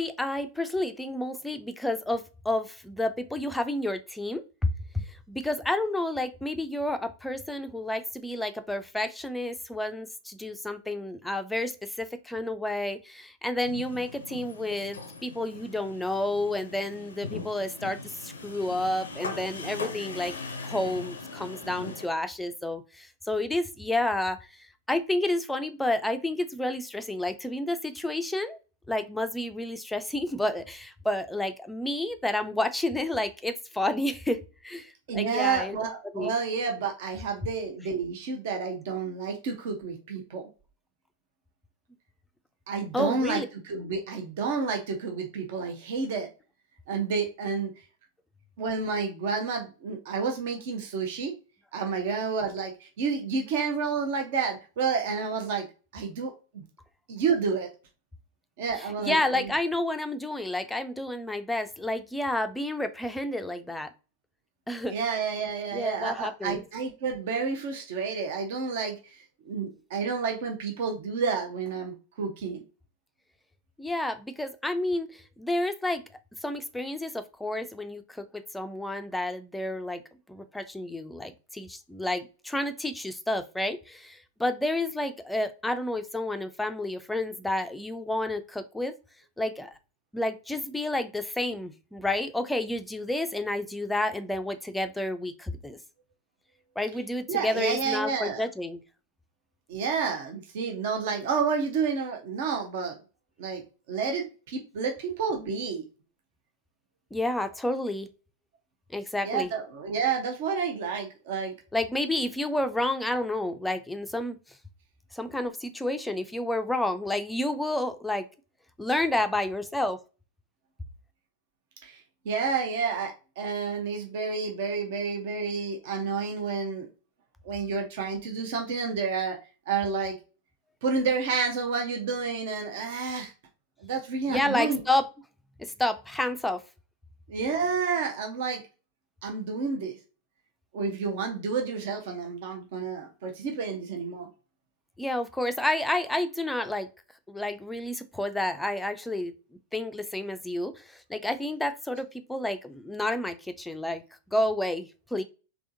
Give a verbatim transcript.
I personally think mostly because of of the people you have in your team, because I don't know, like maybe you're a person who likes to be like a perfectionist, wants to do something a very specific kind of way, and then you make a team with people you don't know, and then the people that start to screw up, and then everything like comes comes down to ashes. So so it is, yeah. I think it is funny, but I think it's really stressing. Like to be in the situation, like must be really stressing. But but like me that I'm watching it, like it's funny. Like yeah, Yeah, it's well, funny. well, yeah, but I have the the issue that I don't like to cook with people. I Oh, don't really? like to cook with I don't like to cook with people. I hate it. And they and when my grandma, I was making sushi, and my grandma was like, "You you can't roll it like that, roll it." And I was like, "I do, you do it." Yeah, I was like, Yeah, like I know what I'm doing. Like I'm doing my best. Like yeah, being reprehended like that. Yeah, yeah, yeah, yeah, Yeah, that yeah. I, I happens. I get very frustrated. I don't like I don't like when people do that when I'm cooking. Yeah, because I mean, there's like some experiences, of course, when you cook with someone that they're like repressing you, like teach, like trying to teach you stuff, right? But there is like, uh, I don't know if someone in family or friends that you want to cook with, like, uh, like just be like the same, right? Okay, you do this and I do that, and then we together we cook this, right? We do it Yeah, together. yeah, It's yeah, not for yeah. judging. Yeah, see, not like, oh, what are you doing? Or, no, but like, let it, peop let people be. Yeah, totally, Yeah, exactly. that, yeah, that's what I like. Like, Like maybe if you were wrong, I don't know, like in some some kind of situation, if you were wrong, like you will like learn that by yourself. yeah, yeah, I- and it's very, very, very, very annoying when when you're trying to do something and they are are like putting their hands on what you're doing, and ah, that's really Yeah, like annoying. stop, stop, hands off. Yeah, I'm like, I'm doing this. Or if you want, do it yourself, and I'm not gonna participate in this anymore. Yeah, of course. I, I I do not like like really support that. I actually think the same as you. Like I think that sort of people, like not in my kitchen. Like go away, please.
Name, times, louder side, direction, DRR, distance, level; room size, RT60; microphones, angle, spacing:
voice 1, 0.0-20.3 20.6-24.4 24.9-28.6 28.9-35.8 36.1-36.3 42.9-43.5 58.8-63.9 64.7-65.0 65.7-66.6 73.8-76.0 76.4-80.0 80.3-88.9 89.4-89.7 90.1-95.8 96.8-98.8 107.1-108.1 108.9-109.5 111.7-114.4 115.1-118.3 118.8-120.0 134.3-135.0 135.6-136.6 145.0-146.9 147.3-149.3 149.7-154.0 154.3-155.2, left 1 dB, 5° left, 9 dB, 0.4 m, -30 dB
sound 1, 13.6-22.1, left 3 dB, 70° left, 0.5 m, -40 dB
voice 2, 35.1-40.5 42.7-46.3 46.9-47.7 48.6-51.3 51.7-55.7 55.9-56.6 57.1-57.7 58.6-59.5 64.9-69.2 69.5-72.6 97.3-98.4 99.7-103.0 103.4-103.6 103.9-105.8 109.2-111.5 121.8-126.9 127.4-129.4 129.7-130.2 130.8-133.3 133.8-134.8 137.3-138.6 139.2-140.0 140.7-144.3, right 5 dB, 50° right, 3 dB, 0.7 m, -30 dB
3.4 x 2.9 x 2.6 m, 0.33 s
figure-of-eight pair, 90°, 0 cm